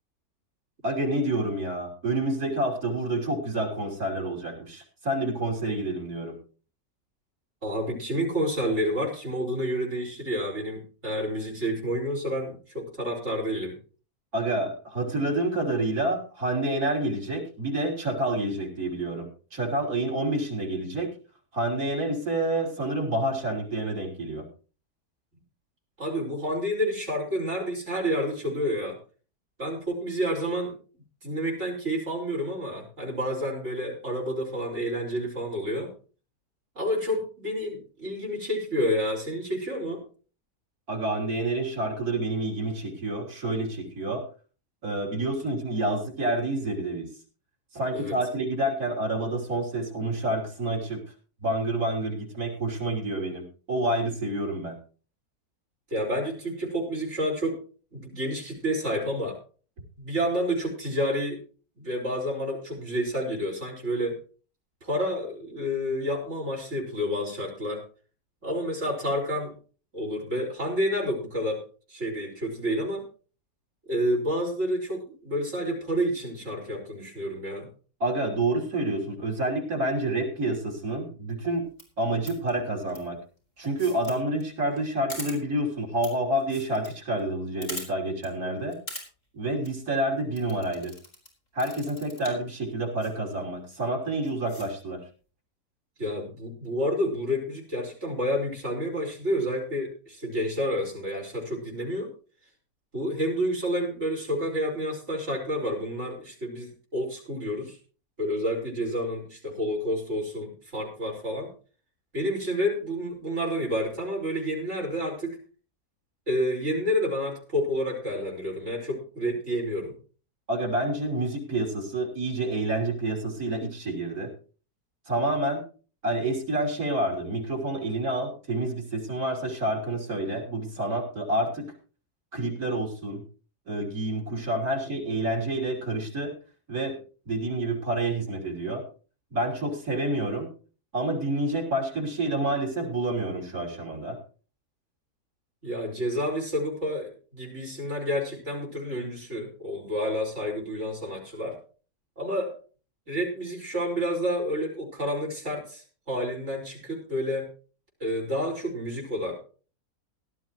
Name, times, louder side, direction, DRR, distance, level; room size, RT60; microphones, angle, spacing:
voice 1, 0.8-6.4 14.3-21.1 21.5-24.5 40.9-44.2 44.8-47.1 47.7-51.0 51.4-54.8 78.0-81.7 82.0-83.2 83.6-88.8 89.3-90.9 91.5-95.0 120.5-124.3 125.1-125.6 126.0-131.7 132.3-133.2 133.7-136.3 136.7-136.9 137.3-138.8 139.3-140.5 140.9-144.2, right 1 dB, 75° right, -1 dB, 3.9 m, -28 dB
voice 2, 7.6-13.8 26.0-29.0 29.6-30.8 31.2-35.9 36.8-40.0 47.9-48.2 55.9-57.6 57.9-59.4 60.0-61.4 61.8-64.2 64.8-67.8 68.4-69.6 69.9-71.6 71.9-73.1 73.9-77.7 96.0-102.1 102.9-107.8 108.2-111.5 112.1-115.4 116.3-120.0 134.8-135.1 145.6-151.6 152.2-152.5 153.1-157.5 158.0-159.4, equal, 50° right, -2 dB, 5.4 m, -29 dB
sound 1, 81.7-81.8 82.2-82.5 82.9-83.0 83.6-84.1 84.4-84.5 84.7-84.8 85.1-85.4 86.0-86.1 86.4-86.9 87.2-87.3 87.6-87.8 88.2-88.3 88.7-89.0 89.4-89.7 90.4-91.3 91.6-92.4 93.0-93.1 93.7-93.8 94.2-94.7, left 1 dB, 30° left, 4.4 m, -40 dB
18.0 x 12.0 x 3.0 m, 0.37 s
omnidirectional pair, 1.6 m